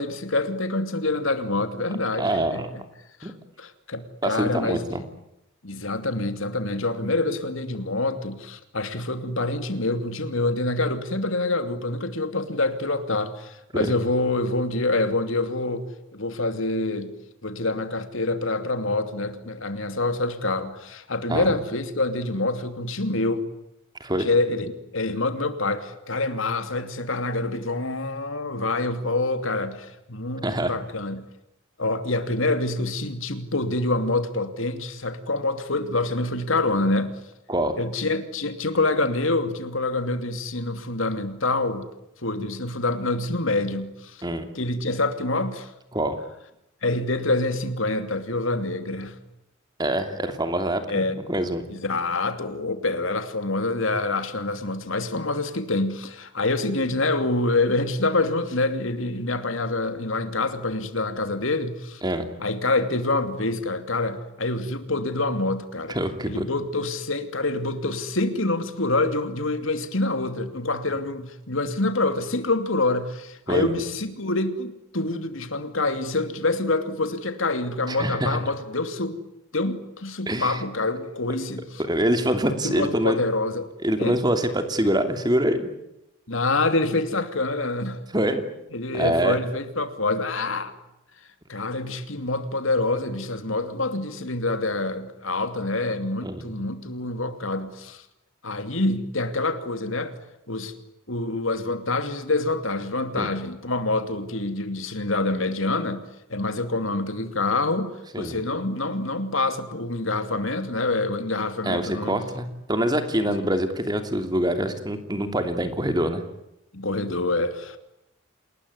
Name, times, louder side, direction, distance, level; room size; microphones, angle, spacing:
voice 1, 0.0-2.8 3.2-3.3 3.6-4.8 5.6-15.9 16.1-17.1 17.4-23.4 24.2-31.2 31.8-37.1 37.8-41.9 42.2-44.2 44.5-45.7 46.8-49.2 50.9-51.2 51.8-62.0 62.4-66.0 66.3-79.2 79.5-81.8 82.5-83.7 84.0-84.2 86.3-88.0 88.7-90.7 91.5-98.0 98.4-100.1 100.5-100.7 101.1-106.0 106.3-112.2 113.2-113.3 116.7-117.8, left 2 dB, 70° left, 2.8 m, -26 dB
voice 2, 2.2-2.7 3.2-3.3 4.2-5.0 13.8-13.9 21.3-21.5 24.0-24.3 30.4-30.8 37.5-37.8 44.2-44.5 45.9-46.2 49.8-51.6 62.0-62.3 65.9-66.4 73.5-73.8 77.9-78.4 80.3-80.6 81.8-83.2 83.8-85.8 88.1-88.4 88.9-89.4 96.2-96.6 103.2-103.3 108.1-108.4 111.6-116.2, right 1 dB, 20° right, 2.8 m, -25 dB
28.5 x 20.5 x 9.9 m
head